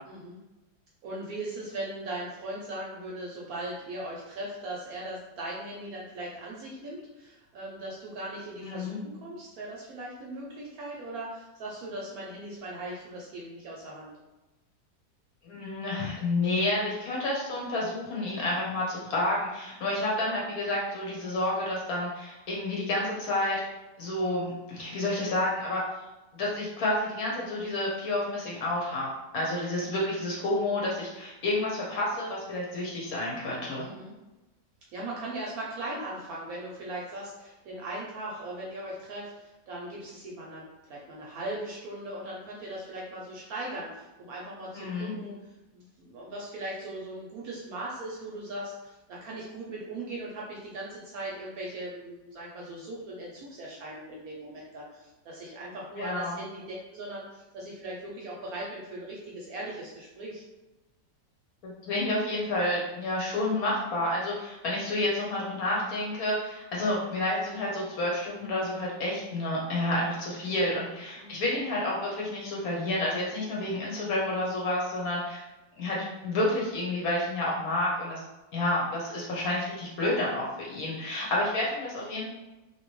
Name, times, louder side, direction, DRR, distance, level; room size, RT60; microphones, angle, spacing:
voice 1, 0.1-0.4 1.0-14.1 29.8-30.0 33.8-34.1 34.9-45.4 45.7-56.6 56.9-60.4 71.2-71.4, right 1 dB, 65° right, -4 dB, 0.9 m, -39 dB
voice 2, 8.6-9.0 15.4-23.6 24.0-25.8 26.4-33.8 44.7-45.1 56.0-56.4 61.6-75.4 75.8-78.2 78.5-82.2, left 1 dB, 65° left, -4 dB, 1.0 m, -30 dB
2.9 x 2.8 x 3.0 m, 1.0 s
omnidirectional pair, 2.0 m